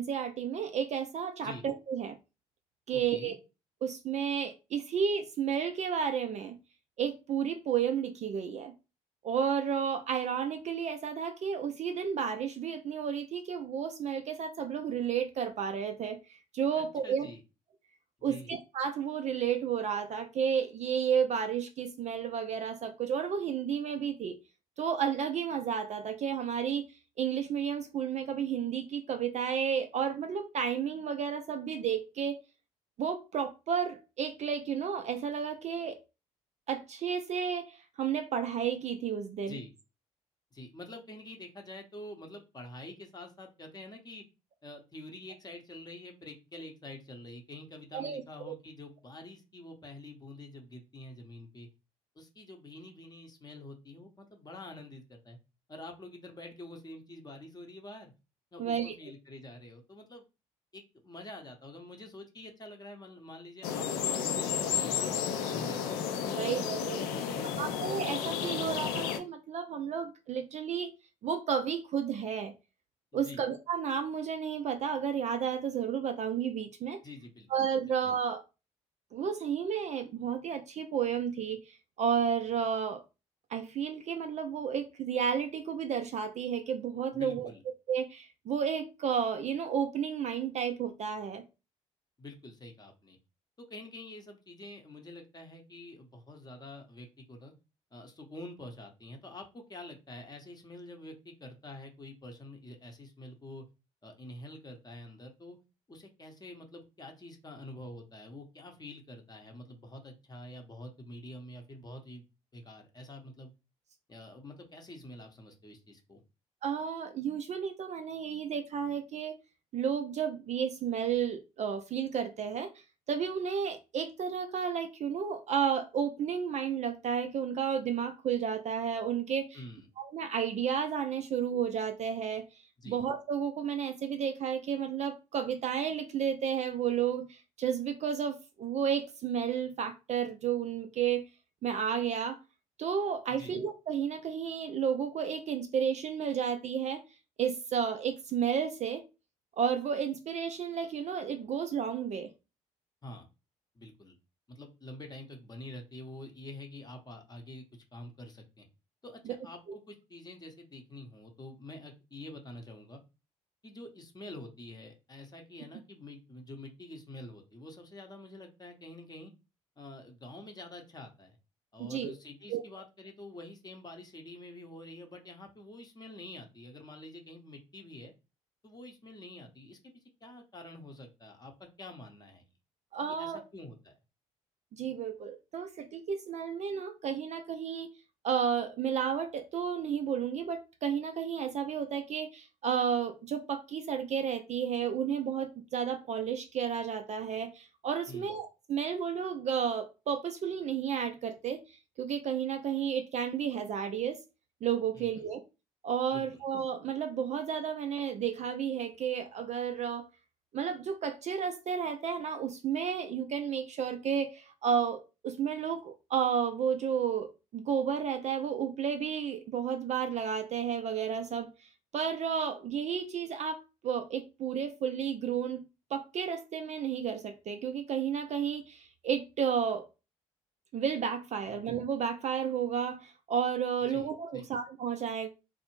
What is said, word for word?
NCERT में एक ऐसा चैप्टर जी। भी है ओके। कि उसमें इसी स्मेल के बारे में एक पूरी पोएम लिखी गई है और आयरॉनिकली ऐसा था कि उसी दिन बारिश भी इतनी हो रही थी कि वो स्मेल के साथ सब लोग रिलेट कर पा रहे थे। जो अच्छा पोएम जी। उसके जी। साथ वो रिलेट हो रहा था कि ये, ये बारिश की स्मेल वगैरह सब कुछ और वो हिंदी में भी थी। तो अलग ही मज़ा आता था कि हमारी इंग्लिश मीडियम स्कूल में कभी हिंदी की कविताएँ और मतलब टाइमिंग वगैरह सब भी देख के वो प्रॉपर एक लाइक यू नो ऐसा लगा कि अच्छे से हमने पढ़ाई की थी उस दिन। जी। जी, मतलब कहीं न कहीं देखा जाए तो मतलब पढ़ाई के साथ-साथ कहते हैं ना कि अ, थ्योरी एक साइड चल रही है, प्रैक्टिकल एक साइड चल रही है। कहीं कविता में लिखा हो कि जो बारिश की वो पहली बूंदें जब गिरती हैं ज़मीन पे, उसकी जो भीनी-भीनी स्मेल होती है, वो मतलब बड़ा आनंदित करता है। और आप लोग इधर बैठ के वो सेम चीज़ बारिश हो रही है बाहर, अब उसको वही, फ़ील करे जा रहे हो। तो मतलब एक मज़ा आ जाता होगा। मुझे सोच के ही अच्छा लग रहा है, मान मान लीजिए आप वहाँ पे थे और आप फ़ील कर रहे हैं। वही, वही। वहाँ पे ऐसा फ़ील हो रहा था कि मतलब हम लोग लिटरली वो कवि खुद है। उस जी। कवि का नाम मुझे नहीं पता, अगर याद आया तो ज़रूर बताऊँगी बीच में। जी, जी, बिल्कुल, पर डेफ़िनिटली। वो सही में बहुत ही अच्छी पोएम थी और आई फ़ील कि मतलब वो एक रियलिटी को भी दर्शाती है कि बहुत लोगों बिल्कुल, के लिए वो एक you know opening mind type होता है। बिल्कुल सही कहा आपने। तो कहीं न कहीं ये सब चीज़ें मुझे लगता है कि बहुत ज़्यादा व्यक्ति को ना अ, सुकून पहुँचाती हैं। तो आपको क्या लगता है ऐसे स्मेल जब व्यक्ति करता है, कोई पर्सन ए ऐसी स्मेल को अ, इन्हेल करता है अंदर तो उसे कैसे मतलब क्या चीज़ का अनुभव होता है? वो क्या फ़ील करता है? मतलब बहुत अच्छा या बहुत मीडियम या फिर बहुत ही बेकार? ऐसा मतलब अ, मतलब कैसी स्मेल आप समझते हो इस चीज़ को? अ, यूजुअली तो मैंने यही देखा है कि लोग जब ये स्मेल अ, फ़ील करते हैं, तभी उन्हें एक तरह का like you know a, opening mind लगता है कि उनका दिमाग खुल जाता है, उनके हुँ, दिमाग में आइडियाज़ आने शुरू हो जाते हैं। जी, बहुत लोगों को मैंने ऐसे भी देखा है कि मतलब कविताएँ लिख लेते हैं वो लोग जस्ट बिकॉज़ ऑफ वो एक स्मेल फैक्टर जो उनके में आ गया। तो आई जी, फ़ील कहीं न कहीं लोगों को एक इंस्पिरेशन मिल जाती है इस अ, एक स्मेल से और वो inspiration like you know it goes long way. हाँ, बिल्कुल। मतलब लंबे टाइम तक बनी रहती है, वो ये है कि आप आ आगे कुछ काम कर सकते हैं। तो अच्छा बिल्कुल। आपको कुछ चीज़ें जैसे देखनी हो, तो मैं अक ये बताना चाहूँगा कि जो स्मेल होती है, ऐसा कि है ना कि मिट जो मिट्टी की स्मेल होती है, वो सबसे ज़्यादा मुझे लगता है कहीं न कहीं अ, गाँव में ज़्यादा अच्छा आता है। जी। और सिटीज़ की बात करें तो वही सेम बारिश सिटी में भी हो रही है, बट यहाँ पे वो स्मेल नहीं आती। अगर मान लीजिए कहीं मिट्टी भी है, तो वो स्मेल नहीं आती। इसके पीछे क्या कारण हो सकता है? आपका क्या मानना है ये, अ कि ऐसा क्यों होता है? जी, बिल्कुल। तो सिटी की स्मेल में ना कहीं न कहीं अ, मिलावट तो नहीं बोलूँगी बट कहीं न कहीं ऐसा भी होता है कि अ, जो पक्की सड़कें रहती हैं, उन्हें बहुत ज़्यादा पॉलिश करा जाता है और उसमें हुँ, स्मेल वो लोग पर्पसफुली नहीं ऐड करते क्योंकि कहीं न कहीं इट कैन बी हैज़ार्डियस लोगों हुँ, के हुँ, लिए और बिल्कुल। अ, मतलब बहुत ज़्यादा मैंने देखा भी है कि अगर अ, मतलब जो कच्चे रास्ते रहते हैं ना, उसमें यू कैन मेक श्योर के अ, उसमें लोग अ, वो जो गोबर रहता है वो उपले भी बहुत बार लगाते हैं वगैरह सब। पर अ, यही चीज़ आप अ, एक पूरे फुल्ली ग्रोन पक्के रास्ते में नहीं कर सकते क्योंकि कहीं न कहीं इट विल बैकफ़ायर मतलब वो बैकफ़ायर होगा और अ, जी, लोगों को सही कहा। नुकसान पहुँचाएगा।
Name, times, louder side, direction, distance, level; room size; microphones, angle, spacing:
voice 1, 0.0-2.2 2.9-3.3 3.8-6.6 7.0-8.7 9.2-17.3 18.2-24.3 24.8-26.9 27.2-32.4 33.0-36.0 36.7-39.6 47.9-48.5 58.6-58.9 66.4-67.0 67.6-70.9 71.2-72.5 73.1-77.0 77.5-78.4 79.1-83.0 83.5-87.5 87.9-91.4 116.6-119.3 119.7-122.7 123.1-129.6 130.0-132.4 132.9-141.2 141.6-142.4 142.8-147.0 147.4-149.0 149.6-152.3 159.3-159.4 171.8-172.1 172.5-172.7 182.9-183.4 184.7-187.9 188.2-204.2 204.6-205.4 205.8-210.1 210.5-221.5 221.9-225.6 225.9-229.9 230.7-235.3, right 7 dB, 40° right, 0.4 m, -32 dB
voice 2, 2.9-3.3 16.8-17.4 18.3-18.5 39.5-39.7 40.5-44.2 44.6-51.7 52.2-55.4 55.7-58.1 58.5-60.2 60.7-66.0 66.5-66.6 66.9-67.7 73.1-73.4 77.0-77.5 87.1-87.6 92.2-93.2 93.6-97.5 97.9-103.6 104.0-105.6 105.9-112.2 112.5-113.5 114.1-116.2 129.5-129.9 132.8-133.0 143.3-143.6 153.0-153.3 153.7-154.1 154.5-158.7 159.0-163.0 163.6-169.3 169.8-171.4 171.7-178.1 178.6-182.4 183.2-184.0 198.1-198.3 204.9-205.3 206.1-206.4 231.5-231.6 233.9-234.4, left 1 dB, 25° left, 0.8 m, -47 dB
sound 1, 63.6-69.2, left 8 dB, 65° left, 0.4 m, -32 dB
2.3 x 2.0 x 3.0 m
hypercardioid pair, 50°, 18 cm